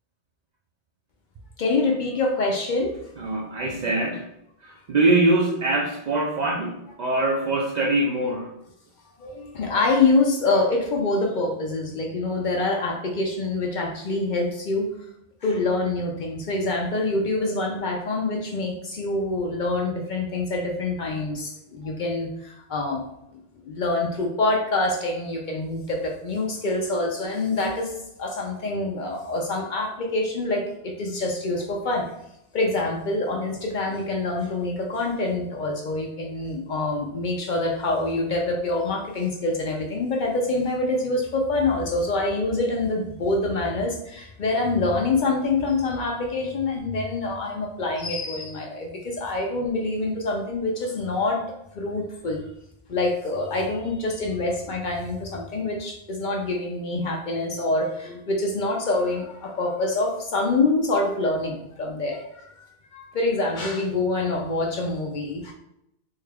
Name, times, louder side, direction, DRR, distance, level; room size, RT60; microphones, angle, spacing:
voice 1, 1.6-3.0 9.2-14.9 15.4-23.0 23.6-27.9 28.2-32.1 32.5-51.4 51.7-52.4 52.9-62.6 62.9-65.5, left 2 dB, 55° left, 1 dB, 0.6 m, -26 dB
voice 2, 3.2-4.3 4.6-8.5, right 2 dB, 55° right, -2 dB, 0.5 m, -23 dB
3.6 x 2.3 x 3.3 m, 0.80 s
omnidirectional pair, 1.2 m